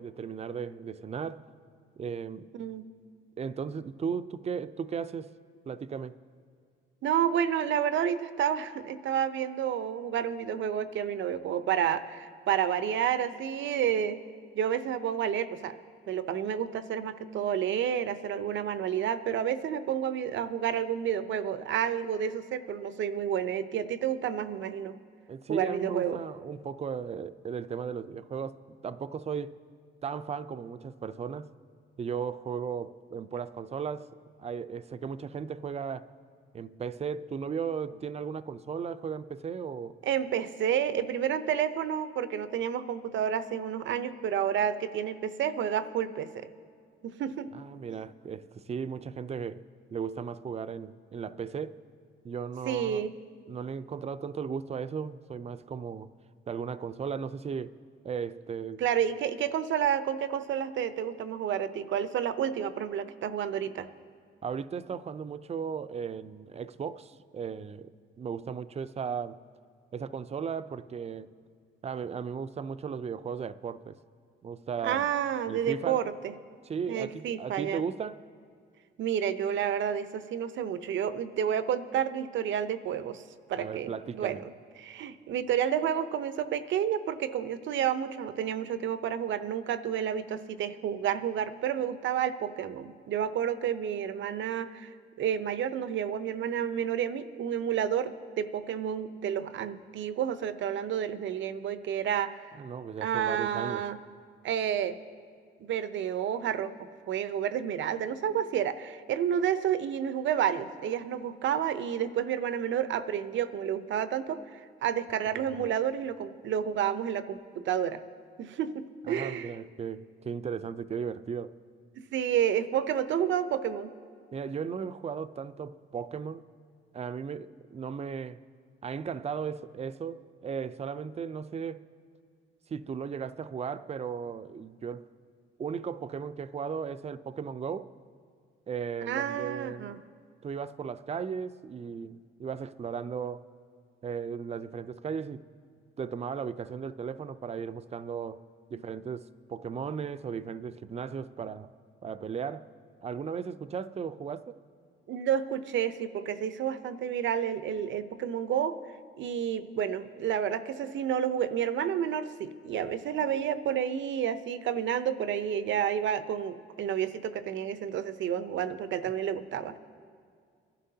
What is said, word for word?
de terminar de, de cenar. Eh, mm. Entonces, ¿tú, tú, qué, ¿tú qué haces? Platícame. No, bueno, la verdad ahorita estaba, estaba viendo jugar un videojuego aquí a mi novio, como para, para variar así. eh, yo a veces me pongo a leer, o sea, de lo que a mí me gusta hacer es más que todo leer, hacer alguna manualidad, pero a veces me pongo a, vi- a jugar algún videojuego. Algo de eso sé, pero no soy muy buena. ¿Eh? ¿Y a ti te gusta más, me imagino, Eh, Sí, jugar a mí me videojuegos? gusta un poco eh, el tema de los videojuegos. Tampoco soy tan fan como muchas personas. Y Yo juego en puras consolas. Hay- eh, sé que mucha gente juega en P C. ¿Tu novio tiene alguna consola? ¿Juega en P C o...? Empecé eh, primero en teléfono porque no teníamos computadora hace unos años, pero ahora que tiene P C, juega full P C. Ah, mira, este, sí, mucha gente que le gusta más jugar en, en la P C. Yo no, Sí. no le he encontrado tanto el gusto a eso. Soy más como de alguna consola. No sé si este, Claro, ¿y qué, y qué consola, con qué consolas te, te gusta más jugar a ti? ¿Cuáles son las últimas, por ejemplo, las que estás jugando ahorita? ahorita he estado jugando mucho en Xbox. Eh, me gusta mucho esa, esa consola porque a mí, a mí me gustan mucho los videojuegos de deportes. Me gusta Ah, el de FIFA. deporte. Sí, ¿a El ti, a FIFA, ti te ya. gusta? Mira, yo la verdad de eso sí no sé mucho. Yo te voy a contar mi historial de juegos A para ver, que, platícame. bueno, mi historial de juegos comenzó pequeña porque como yo estudiaba mucho, no tenía mucho tiempo para jugar, nunca tuve el hábito así de jugar, jugar, pero me gustaba el Pokémon. Yo me acuerdo que mi hermana eh, mayor nos llevó a mi hermana menor y a mí un emulador de Pokémon de los antiguos, o sea, estoy hablando de los del Game Boy, que era Ah, no, pues ya hace varios años. ah, eh, verde hoja, rojo fuego, verde esmeralda, no sé, algo así era. Era uno de esos y nos jugué varios. Ella nos buscaba y después mi hermana menor aprendió, como le gustaba tanto, a descargar los emuladores y lo, com- lo jugábamos en la computadora. Ah, mira, qué, qué interesante, qué divertido. Sí, es Pokémon. ¿Tú has jugado Pokémon? Mira, yo no he jugado tanto Pokémon. A mí me, no me ha encantado eso. eso. Eh, solamente no sé si tú lo llegaste a jugar, pero yo el único Pokémon que he jugado es el Pokémon Go, eh, donde Ajá. tú ibas por las calles y ibas explorando eh, las diferentes calles y te tomaba la ubicación del teléfono para ir buscando diferentes Pokémones o diferentes gimnasios para, para pelear. ¿Alguna vez escuchaste o jugaste? Lo escuché, sí, porque se hizo bastante viral el, el, el Pokémon Go y bueno, la verdad es que ese sí no lo jugué. Mi hermana menor sí, y a veces la veía por ahí, así caminando por ahí, ella iba con el noviecito que tenía en ese entonces, iban jugando porque a él también le gustaba.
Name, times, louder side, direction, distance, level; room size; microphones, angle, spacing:
voice 1, 0.0-1.5 2.0-2.5 3.4-5.3 5.7-6.2 25.3-29.6 30.0-31.5 32.0-34.1 34.4-36.1 36.5-40.0 47.5-49.6 49.9-51.8 52.2-53.0 53.5-56.1 56.5-57.8 58.0-58.8 64.4-67.9 68.2-69.4 69.9-71.3 71.8-74.0 74.4-75.0 75.5-76.0 76.6-78.2 83.5-84.4 102.5-103.9 115.5-115.6 119.1-121.5 124.3-126.5 126.9-128.4 128.8-131.8 132.7-135.1 135.6-137.9 138.7-140.0 140.4-143.5 144.0-145.4 146.0-148.4 148.7-151.7 152.0-152.7 153.0-154.6, right 6 dB, 30° right, 0.5 m, -36 dB
voice 2, 2.5-2.8 7.0-14.2 14.5-15.7 16.1-25.0 25.5-26.2 40.0-46.5 47.0-47.5 52.7-53.1 58.8-63.9 74.8-76.3 76.9-77.8 79.0-83.2 83.5-84.5 84.8-94.9 95.2-102.5 103.0-104.0 104.4-105.0 105.6-106.7 107.1-118.0 118.4-119.5 122.0-123.9 139.1-140.0 155.1-158.8 159.2-169.8, right 9 dB, 70° right, 0.7 m, -30 dB
26.5 x 11.5 x 2.8 m
cardioid pair, 90°, 20 cm